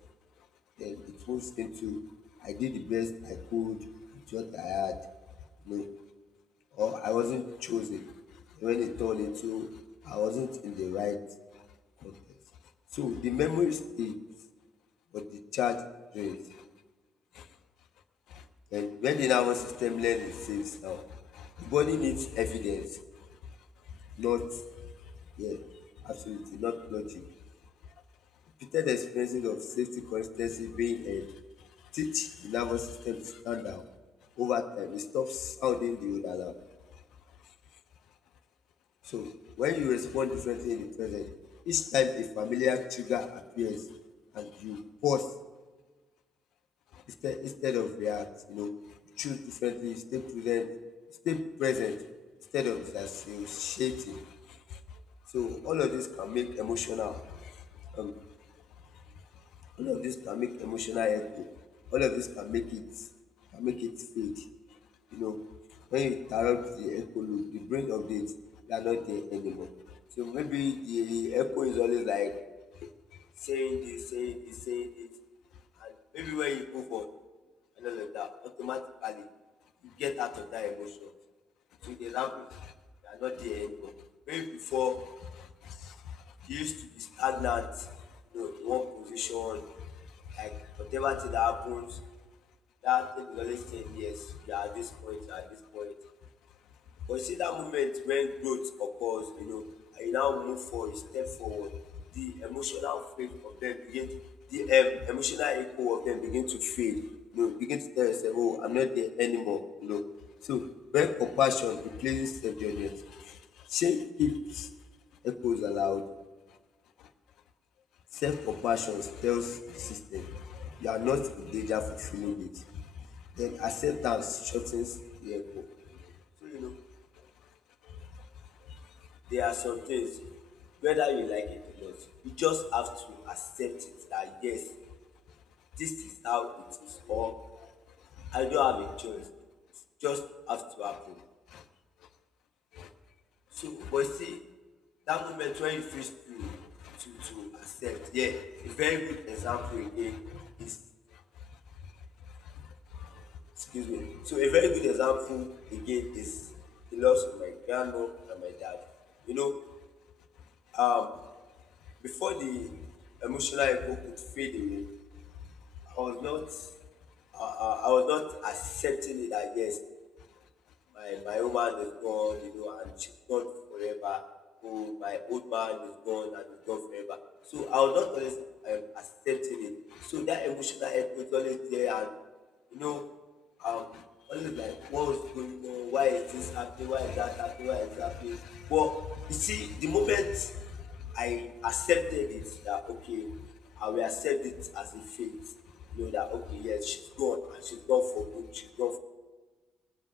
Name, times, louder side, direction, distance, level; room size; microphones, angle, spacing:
voice 1, 0.8-2.1 2.4-3.9 4.3-5.0 5.7-5.9 6.8-8.1 8.6-11.3 12.0-12.2 12.9-14.2 15.1-16.6 17.3-17.5 18.3-18.4 18.7-23.0 24.2-24.7 25.4-25.7 26.0-27.2 28.7-31.3 31.9-33.8 34.4-36.6 39.0-41.3 41.7-43.8 44.3-45.4 46.9-48.8 49.2-50.8 51.2-52.1 52.5-54.8 55.3-57.6 57.9-58.1 59.8-61.5 61.9-63.1 63.5-64.5 65.1-65.4 65.9-68.4 68.7-69.7 70.2-72.5 72.8-72.9 73.4-75.1 75.8-77.1 77.8-79.3 80.0-81.1 81.8-82.7 83.0-83.9 84.3-86.2 86.4-88.0 88.3-89.9 90.3-92.0 92.8-95.9 97.1-99.7 99.9-101.8 102.1-104.2 104.5-110.0 110.4-114.7 115.2-116.1 118.1-123.1 123.4-125.6 126.0-126.1 126.4-126.7 127.8-128.2 128.7-128.8 129.3-130.2 130.8-132.0 132.2-134.7 135.8-137.7 138.2-139.3 140.0-141.2 141.5-141.6 142.7-142.9 143.5-144.4 145.1-150.8 152.4-152.5 152.9-153.2 153.6-156.5 156.9-158.8 159.2-159.6 160.7-161.2 162.0-162.8 163.2-164.9 165.9-166.7 167.3-169.8 170.9-174.3 174.6-177.2 177.5-182.1 182.7-183.0 183.6-184.0 184.3-193.4 193.8-195.4 195.9-199.0, left 8 dB, 85° left, 0.8 m, -32 dB
21.0 x 7.7 x 6.1 m
cardioid pair, 90°, 0 cm